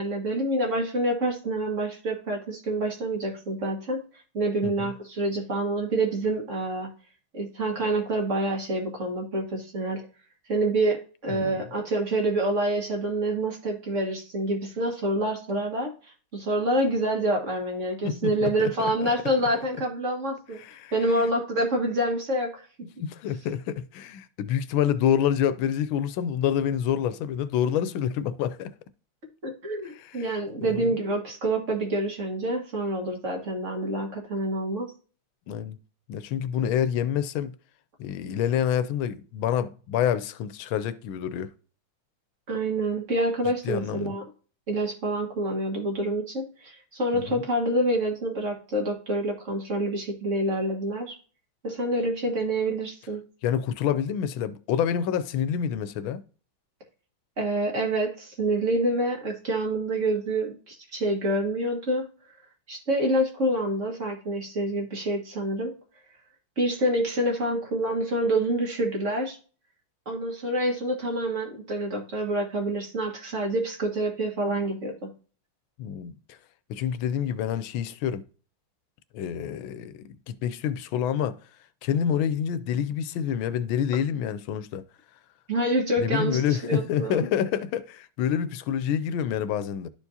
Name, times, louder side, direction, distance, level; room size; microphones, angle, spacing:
voice 1, 0.0-4.0 4.3-6.9 7.3-10.0 10.5-15.9 16.3-20.6 20.9-22.7 29.4-34.9 42.5-44.2 44.7-51.2 51.6-53.2 57.4-62.1 62.7-65.7 66.6-69.4 70.1-75.1 85.5-87.3, right 1 dB, 40° right, 1.8 m, -27 dB
voice 2, 11.3-11.7 18.0-19.1 20.6-21.3 23.0-28.7 29.9-30.3 30.6-30.9 35.5-35.8 36.1-37.5 38.0-41.5 43.6-44.1 47.1-47.4 53.4-56.2 75.8-76.4 76.7-78.2 79.1-81.4 81.8-84.8 86.0-89.9, left 9 dB, 80° left, 1.4 m, -27 dB
12.0 x 4.5 x 2.7 m
omnidirectional pair, 2.2 m